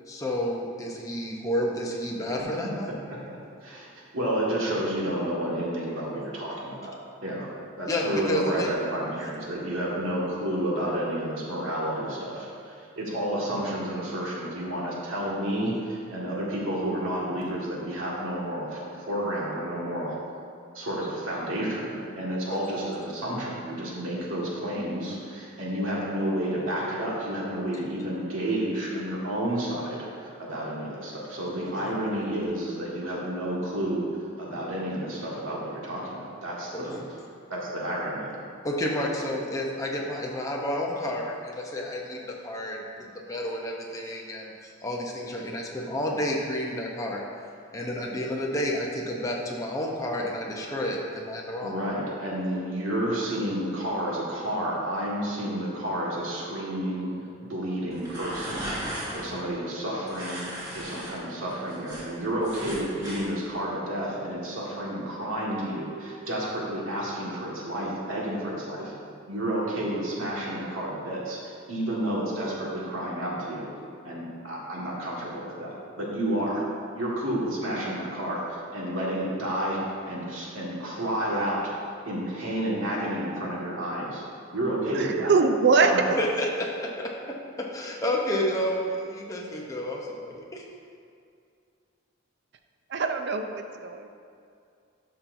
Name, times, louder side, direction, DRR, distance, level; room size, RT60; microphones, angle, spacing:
voice 1, 0.1-2.9 7.9-8.7 22.5-22.6 24.1-24.2 31.8-31.9 36.7-37.0 38.6-47.2 47.7-51.7 86.2-87.1 87.6-90.6, left 1 dB, 15° left, -2 dB, 0.8 m, -30 dB
voice 2, 2.4-3.9 4.1-7.0 7.2-7.5 7.8-20.1 20.7-34.0 34.4-36.9 37.5-38.5 51.6-57.1 57.4-68.9 69.3-73.7 74.0-76.6 76.9-79.8 80.1-81.6 82.0-84.2 84.5-85.3 85.8-86.2, right 1 dB, 75° right, -5 dB, 1.8 m, -30 dB
sound 1, 57.9-59.3 60.1-61.1 61.5-63.3, right 1 dB, 20° right, 1.7 m, -36 dB
voice 3, 85.0-85.9 92.9-94.1, right 4 dB, 55° right, 6 dB, 0.5 m, -23 dB
11.5 x 5.7 x 2.7 m, 2.4 s
head